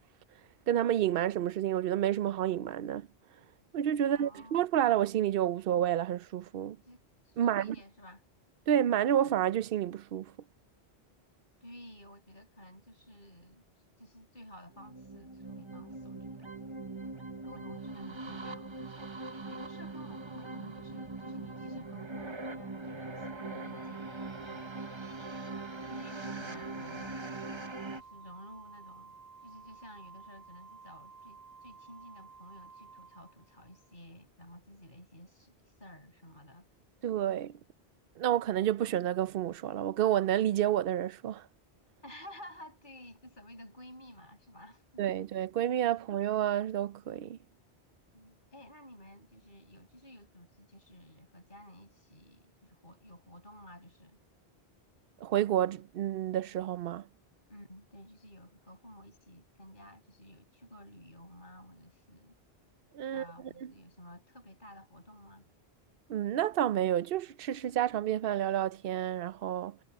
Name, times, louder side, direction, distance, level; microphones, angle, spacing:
voice 1, 0.7-3.1 3.7-6.8 7.4-7.8 8.7-10.3 37.0-37.6 38.2-41.4 45.0-47.4 55.2-57.0 62.9-63.3 63.6-63.7 66.1-69.8, right 11 dB, 65° right, 0.8 m, -29 dB
voice 2, 4.1-4.7 6.8-8.2 11.6-13.7 14.0-16.6 17.4-24.7 25.8-29.2 29.4-35.5 35.8-36.7 42.0-45.3 48.1-54.2 57.5-62.4 63.1-65.5, equal, 50° left, 8.0 m, -52 dB
sound 1, 14.7-28.0, right 3 dB, 30° right, 1.0 m, -42 dB
Organ, 23.2-33.9, right 5 dB, 80° left, 5.0 m, -54 dB
omnidirectional pair, 1.1 m